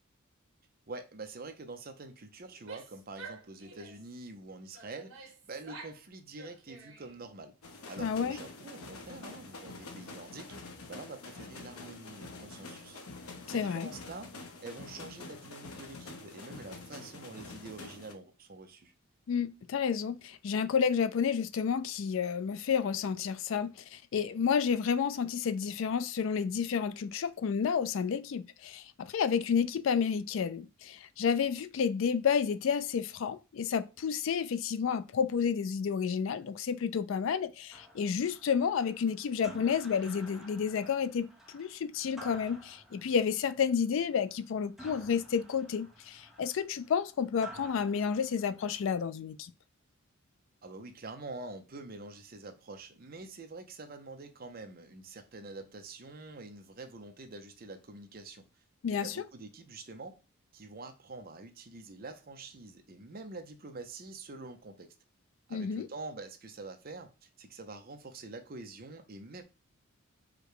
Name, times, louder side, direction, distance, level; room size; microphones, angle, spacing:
voice 1, 0.9-7.6 7.9-10.6 10.9-13.0 13.5-14.4 14.6-18.9 50.6-58.4 58.9-60.2 60.5-64.9 65.5-69.4, right 3 dB, 45° right, 0.6 m, -46 dB
Female speech woman speaking / Yell, 2.5-4.1 4.7-6.0 6.3-7.3, right 3 dB, 60° right, 1.5 m, -49 dB
sound 1, 7.6-18.1, left 3 dB, 85° left, 0.9 m, -47 dB
voice 2, 8.0-8.4 13.5-13.9 19.3-49.5 58.8-59.2 65.5-65.9, left 6 dB, 60° left, 0.3 m, -30 dB
sound 2, 37.7-49.1, right 1 dB, ahead, 0.5 m, -52 dB
4.9 x 2.2 x 4.8 m
head